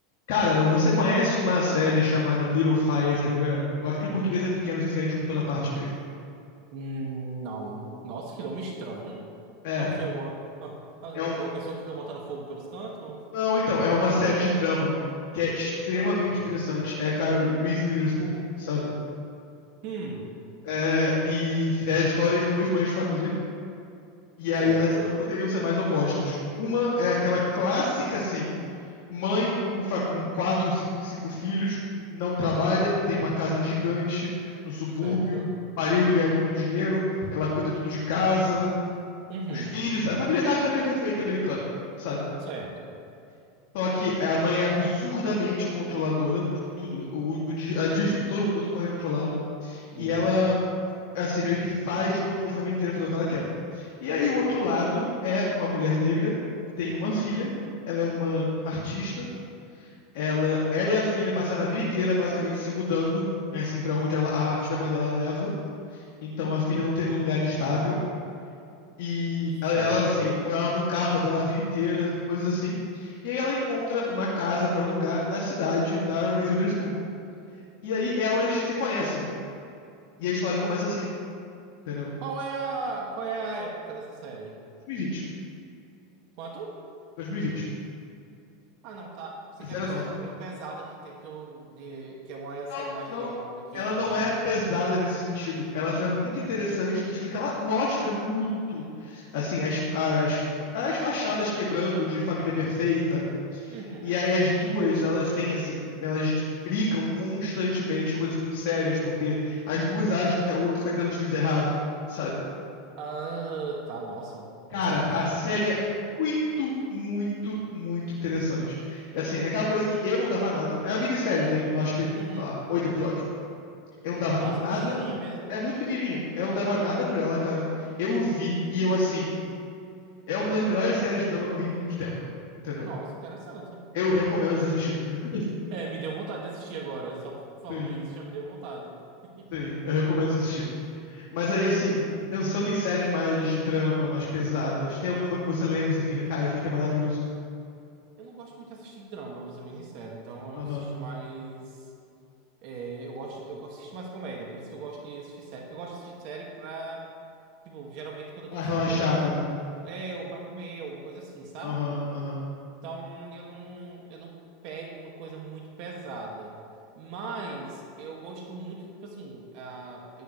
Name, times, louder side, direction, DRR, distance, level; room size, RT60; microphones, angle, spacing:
voice 1, 0.3-5.9 9.6-9.9 11.1-11.4 13.3-14.9 15.3-18.9 20.6-23.3 24.4-24.9 25.3-28.5 29.1-31.8 32.1-35.4 35.8-37.0 37.3-38.7 39.5-41.6 42.0-42.2 43.7-46.5 46.8-49.3 49.6-50.6 51.1-53.4 53.7-56.3 56.8-57.5 57.8-59.3 59.8-59.9 60.1-63.3 63.5-65.5 65.9-68.0 69.0-76.9 77.8-79.3 80.2-81.1 81.9-82.1 84.9-85.2 87.2-87.6 89.7-90.0 92.7-93.3 93.7-100.4 100.7-103.2 103.5-103.7 104.0-106.3 106.6-111.8 112.1-112.4 114.7-115.8 116.2-122.1 122.4-123.1 124.0-125.0 125.5-129.3 130.3-132.1 132.6-132.9 133.9-135.5 137.7-137.9 139.5-140.7 141.1-147.2 150.5-150.9 158.5-159.5 161.6-162.4, left 3 dB, 70° left, -6 dB, 2.6 m, -26 dB
voice 2, 6.7-9.2 9.8-13.2 15.9-16.5 19.8-20.4 24.6-25.2 35.0-35.5 39.3-39.8 42.4-42.9 49.9-50.5 69.5-70.3 82.2-84.6 86.4-86.8 88.8-94.3 103.7-104.2 113.0-115.1 122.1-122.5 124.4-125.5 132.8-134.1 134.5-134.6 135.7-139.0 139.2-139.5 139.9-140.0 148.2-151.9 152.6-157.1 157.6-159.3 159.6-161.9 162.8-164.4 164.6-166.5 167.0-170.2, right 3 dB, 60° right, -1 dB, 2.2 m, -38 dB
16.5 x 12.5 x 3.4 m, 2.5 s
hypercardioid pair, 105°, 0 cm